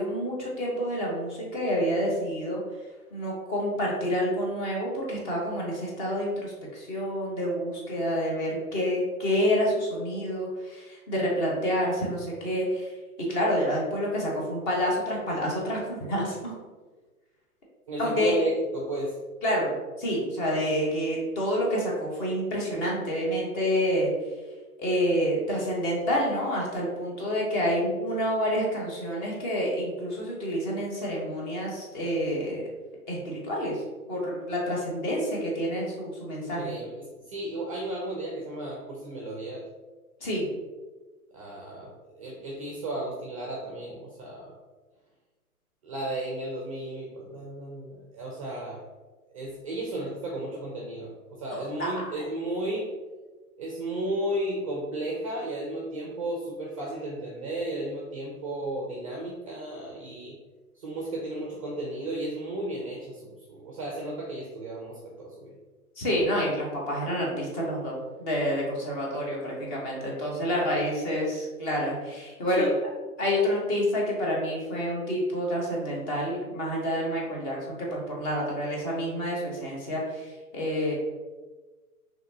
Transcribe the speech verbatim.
mucho tiempo de la música y había decidido no compartir algo nuevo porque estaba como en ese estado de introspección, de búsqueda, de ver qué, qué era su sonido, de replantearse, no sé qué. Y claro, ya después lo que sacó fue un palazo tras palazo tras palazo. El Aunque, mismo éxito, pues. claro, sí, o sea, de que todo lo que sacó fue impresionantemente eh, trascendental, ¿no? Hasta el punto de que hay una o varias canciones que incluso se utilizan en ceremonias eh, espirituales por la trascendencia que tiene su, su mensaje. Eh, s- sí, o- hay un álbum de ella que se llama Cursis Melodieras. Sí, Ah, el, el que hizo Agustín Lara también, o sea, la de en el dos mil, cu- na, na, na, o sea, es, ella es una artista con mucho contenido, o sea, es muy, es total. muy, es muy compleja y al mismo tiempo súper fácil de entender y al mismo tiempo dinámica y su música tiene mucho contenido y es muy bien hecha, su, su, o sea, se nota que ella ha estudiado música toda su vida. Sí, no, y los papás eran artistas los dos, de, de conservatorio prácticamente, entonces la raíz es clara. Y bueno, Sí, hay otro artista que para mí fue un tipo trascendental, más allá de Michael Jackson, que pues por la naturaleza misma de su esencia, eh,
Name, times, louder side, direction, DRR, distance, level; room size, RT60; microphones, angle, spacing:
voice 1, 0.0-2.6 3.1-12.9 13.3-16.5 18.0-18.3 19.4-24.1 24.8-32.6 33.1-33.8 34.1-36.7 40.2-40.4 51.5-51.9 66.0-72.7 73.2-81.0, equal, 30° left, -3 dB, 1.3 m, -28 dB
voice 2, 17.9-19.1 36.4-36.9 37.2-39.6 41.3-44.5 45.8-48.8 49.3-52.9 53.6-60.4 60.8-65.6 70.7-70.8 72.5-72.7, right 1 dB, 25° right, -2 dB, 0.4 m, -34 dB
4.9 x 2.9 x 2.8 m, 1.3 s
hypercardioid pair, 130°, 45 cm